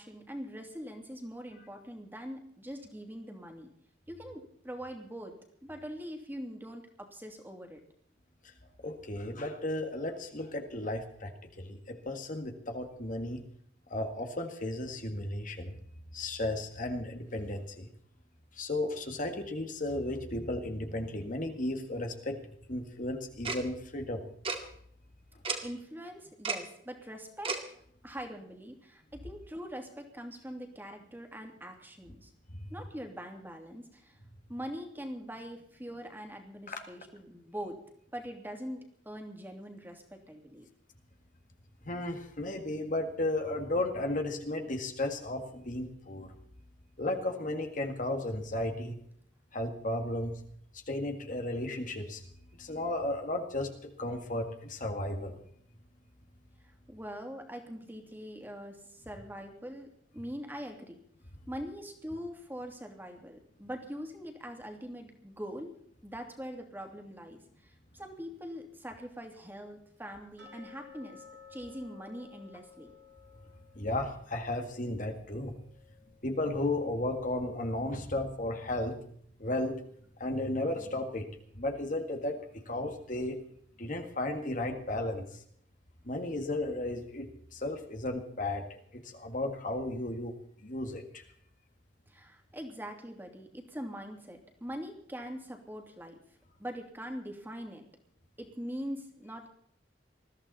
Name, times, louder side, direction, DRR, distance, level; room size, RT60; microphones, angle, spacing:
voice 1, 0.0-3.7 4.1-5.3 5.6-7.8 25.6-32.3 32.7-34.2 34.5-37.8 38.1-38.8 39.0-40.7 56.9-59.9 60.1-61.0 61.5-65.7 66.0-71.2 71.5-72.9 92.1-96.2 96.6-97.8 98.4-99.5, equal, 10° right, 3 dB, 2.8 m, -43 dB
voice 2, 8.8-11.3 11.6-13.4 13.9-15.8 16.1-17.9 18.6-22.4 22.7-24.2 24.6-24.7 32.5-32.7 36.7-36.8 41.8-46.3 47.0-49.0 49.5-50.4 50.7-52.2 52.6-55.4 73.8-75.5 76.2-79.0 79.4-79.8 80.2-81.3 81.6-83.4 83.8-85.4 86.0-88.6 88.9-90.4 90.6-91.2, left 1 dB, 45° left, 5 dB, 1.9 m, -34 dB
Tick-tock, 23.4-23.6 24.4-24.6 25.4-25.6 26.4-26.6 27.4-27.6, right 4 dB, 30° right, 2.2 m, -32 dB
sound 1, 70.4-77.2 77.5-77.6 78.1-78.2 78.8-78.9, left 6 dB, 70° right, 6.6 m, -56 dB
21.0 x 14.5 x 4.2 m, 0.66 s
head